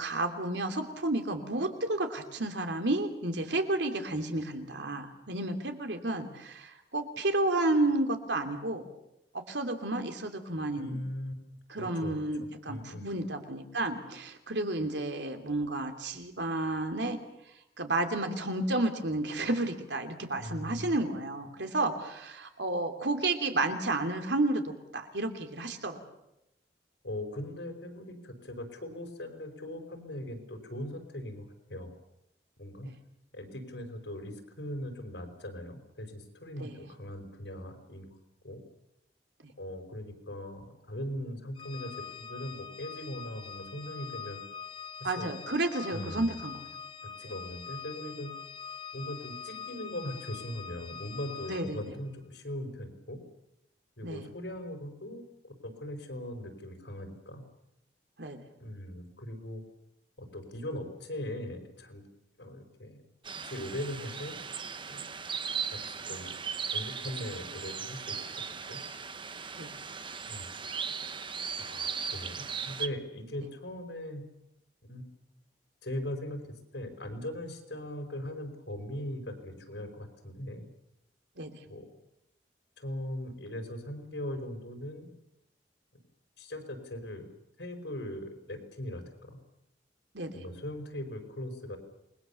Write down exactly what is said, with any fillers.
가구며 소품이고 모든 걸 갖춘 사람이 인제 패브릭에 관심이 간다. 왜냐면 패브릭은 꼭 필요한 것도 아니고 없어도 그만 있어도 그만인 음. 그렇죠, 그런 그렇죠. 약간 음음. 부분이다 보니까 그리고 인제 뭔가 집안에 그러니까 마지막에 정점을 찍는 게 패브릭이다 이렇게 말씀을 하시는 거예요. 그래서 어 "고객이 많지 않을 확률도 높다." 이렇게 얘기를 하시더라고요. 어 근데 패브릭 자체가 초보 셀렉 초보 판매에겐 또 좋은 선택인 것 같아요. 뭔가 네. 앤틱 중에서도 리스크는 좀 낮잖아요. 대신 스토리는 좀 네. 강한 분야인 것 같고. 네. 어 그러니까 다른 상품이나 제품들은 뭐 깨지거나 뭔가 손상이 되면 사실 맞아요. 그래서 제가 그걸 음 선택한 거예요. 가치가 없는데 패브릭은 뭔가 좀 찢기는 것만 조심하면 운반도 네네네. 운반도 좀 쉬운 편이고 그리고 네. 소량으로도 어떤 컬렉션 느낌이 강하니까. 네네. 음 그리고 어떤 기존 업체에 장 어 이렇게 같이 의뢰를 해서 어 같이 좀 정기 판매 의뢰를 할 수 있을 것 같고. 네. 음. 아 그러네요. 근데 이게 네. 처음에 음 제가 생각했을 때 안전한 시작을 하는 범위가 되게 중요할 것 같은데 네네. 뭐 처음 일 에서 삼 개월 정도는 시작 자체를 테이블 냅킨이라든가 뭔가 네네. 소형 테이블 클로스 같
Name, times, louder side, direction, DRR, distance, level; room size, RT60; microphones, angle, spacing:
voice 1, 0.0-8.9 9.5-11.0 11.7-17.2 17.8-26.0 36.6-36.8 45.0-46.5 51.5-51.8 54.0-54.2 58.2-58.4 69.6-69.7 81.4-81.6 90.1-90.4, right 2 dB, 85° right, 6 dB, 3.0 m, -31 dB
voice 2, 10.8-13.1 20.4-21.0 27.0-31.9 32.6-32.9 33.3-38.1 38.4-38.6 39.6-44.4 45.0-45.3 45.9-46.4 47.0-48.3 48.9-53.2 54.0-57.4 58.6-59.6 60.2-62.0 62.4-63.0 63.4-64.3 64.9-65.0 65.7-66.3 66.7-68.8 70.3-70.5 71.6-74.2 74.8-75.2 75.8-80.6 81.7-81.9 82.8-85.1 86.4-87.3 87.6-89.4 90.3-91.8, left 1 dB, 80° left, 5 dB, 4.8 m, -40 dB
Organ, 41.6-52.0, left 7 dB, 35° left, 2.0 m, -44 dB
sound 1, 63.2-72.9, right 6 dB, 30° right, 1.1 m, -37 dB
28.5 x 21.0 x 7.1 m, 0.86 s
head